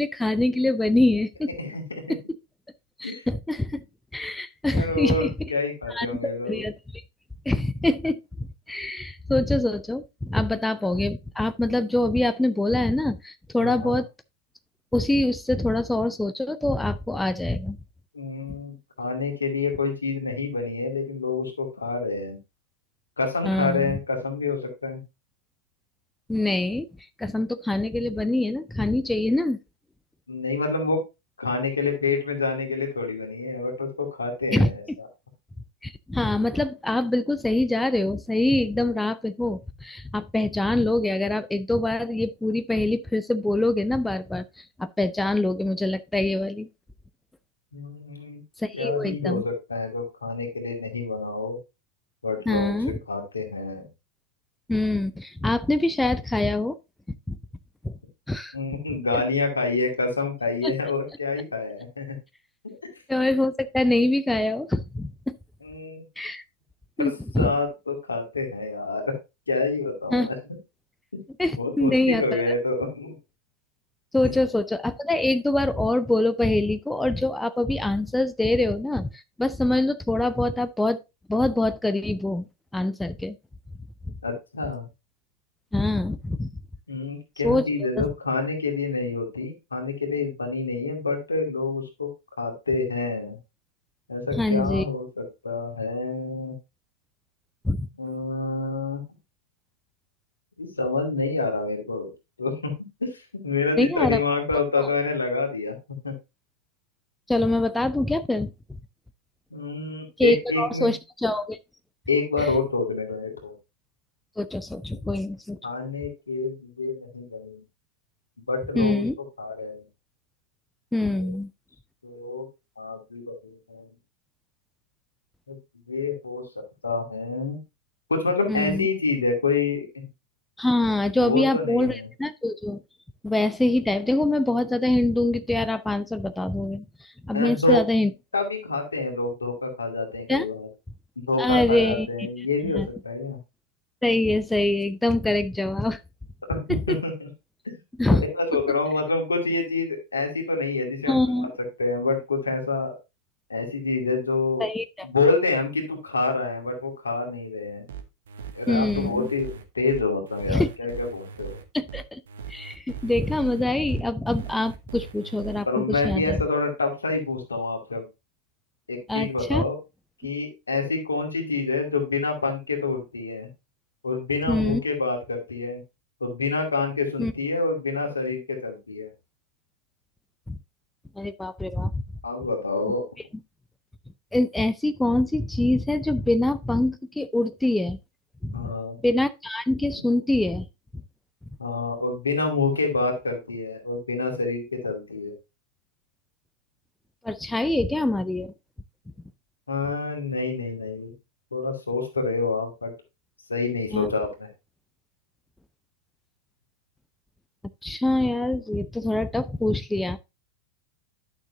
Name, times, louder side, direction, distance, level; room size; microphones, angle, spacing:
voice 1, 0.0-1.6 2.1-2.2 3.0-3.8 4.1-5.5 5.9-7.0 7.5-14.1 14.9-17.8 23.4-24.0 26.3-26.9 27.2-29.6 34.5-34.7 35.8-46.7 48.6-49.4 52.5-53.0 54.7-56.8 57.3-57.4 57.8-57.9 58.3-58.5 59.1-59.2 60.6-60.7 63.1-65.4 66.2-66.4 67.0-67.5 70.1-70.3 71.4-72.5 74.1-81.0 81.3-82.5 82.7-83.4 85.7-86.5 87.4-88.1 94.3-94.8 97.6-97.9 103.8-104.2 104.8-104.9 107.3-108.5 110.2-111.6 112.4-112.5 114.4-115.6 118.7-119.1 120.9-121.5 128.5-128.9 130.6-132.8 133.2-138.1 140.3-140.5 141.4-142.1 142.7-142.9 144.0-146.0 146.7-147.0 148.0-148.2 151.1-151.5 154.6-154.8 158.7-159.3 160.5-160.7 161.7-162.2 162.5-166.4 169.1-169.6 174.5-174.8 177.2-177.3 180.5-180.6 181.2-182.0 184.3-188.0 188.4-188.7 189.0-190.7 197.2-198.5 203.9-204.1 207.8-210.2, left 2 dB, 5° left, 0.5 m, -24 dB
voice 2, 1.6-2.2 3.0-3.2 4.7-6.6 13.6-14.0 18.1-22.4 23.2-25.0 30.3-31.0 31.4-35.1 47.7-48.4 48.7-51.6 52.2-52.8 53.1-53.9 58.5-62.2 62.6-62.8 65.6-66.0 67.0-67.1 67.4-69.2 69.5-70.4 71.1-71.2 71.6-73.1 84.2-84.9 86.9-92.1 92.4-93.4 94.1-96.6 98.0-99.0 100.6-102.1 102.4-102.7 103.0-105.8 106.0-106.1 109.5-110.9 112.1-113.5 115.6-117.6 118.5-119.0 119.4-119.8 121.2-121.3 122.0-122.5 122.8-123.9 125.5-125.6 125.9-126.4 126.8-127.6 128.1-130.1 131.2-132.1 137.3-137.8 138.3-140.7 141.3-143.4 146.5-147.3 147.7-147.8 148.3-151.5 151.8-152.9 153.5-154.6 155.0-157.8 158.5-161.6 165.7-168.1 168.9-169.8 170.2-173.5 174.0-175.8 176.2-179.1 182.2-183.0 188.5-189.0 191.6-195.3 199.7-201.1 201.5-202.9 203.5-204.5, left 3 dB, 75° left, 2.2 m, -27 dB
sound 1, 157.9-165.6, right 7 dB, 65° right, 1.1 m, -39 dB
11.5 x 6.3 x 2.7 m
figure-of-eight pair, 90°, 0 cm